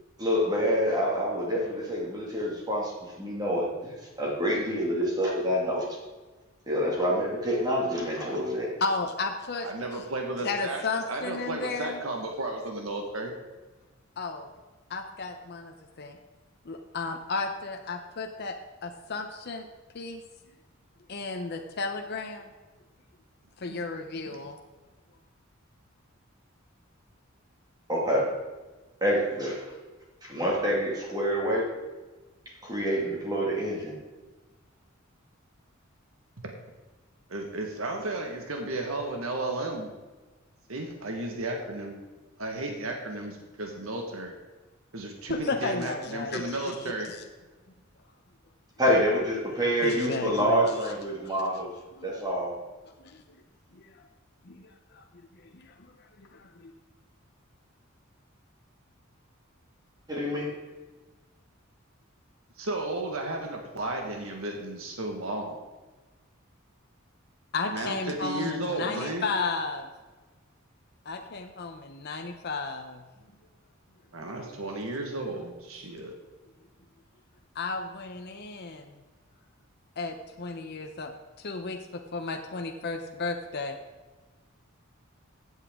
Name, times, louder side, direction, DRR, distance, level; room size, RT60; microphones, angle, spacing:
voice 1, 0.2-6.0 6.7-8.7 27.9-28.3 29.0-29.6 30.2-31.7 32.6-34.0 48.8-51.7 52.0-52.6 60.1-60.5, equal, 20° right, -3 dB, 2.2 m, -27 dB
voice 2, 8.8-9.7 10.4-12.0 14.2-14.5 14.9-16.2 16.7-18.6 18.8-19.6 19.9-20.2 21.1-22.5 23.6-24.6 45.3-46.4 46.8-47.2 49.8-50.8 51.2-51.7 52.0-52.1 53.0-53.2 53.7-53.9 54.5-54.7 54.9-55.0 55.3-55.7 56.2-56.7 67.5-69.9 71.1-73.0 77.5-78.9 80.0-81.1 81.4-83.8, left 3 dB, 55° left, 4 dB, 0.8 m, -33 dB
voice 3, 9.6-10.8 11.1-13.3 23.7-23.8 37.3-39.9 40.7-42.0 42.4-44.3 44.9-47.1 62.6-65.6 67.7-69.3 74.1-76.1, right 2 dB, 90° right, 2 dB, 1.5 m, -33 dB
15.0 x 8.2 x 3.7 m, 1.2 s
head